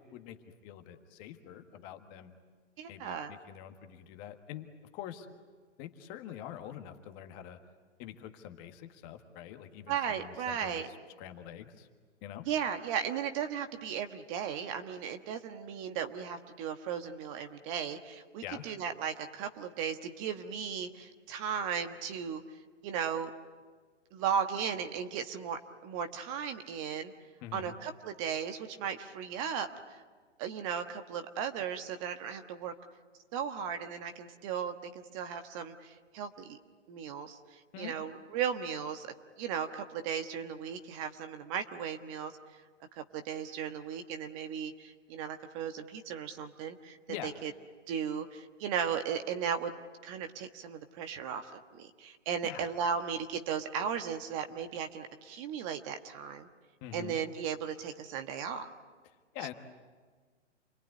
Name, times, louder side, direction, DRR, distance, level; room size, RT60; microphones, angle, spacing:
voice 1, 0.0-2.4 2.9-4.7 4.9-5.3 5.8-7.6 8.0-11.9 12.2-12.5 18.4-18.7 27.4-27.7 37.7-38.0 47.1-47.4 52.4-52.7 56.8-57.2 59.3-59.5, left 11 dB, 25° left, 7 dB, 1.6 m, -45 dB
voice 2, 2.8-3.3 9.9-10.9 12.5-23.3 24.1-27.1 27.5-30.0 30.4-32.7 33.3-36.6 36.9-39.1 39.4-42.6 42.9-47.0 47.2-47.5 47.9-49.8 50.0-56.5 56.9-58.7, right 7 dB, 25° right, 7 dB, 1.3 m, -36 dB
28.5 x 21.5 x 9.6 m, 1.5 s
hypercardioid pair, 135°, 37 cm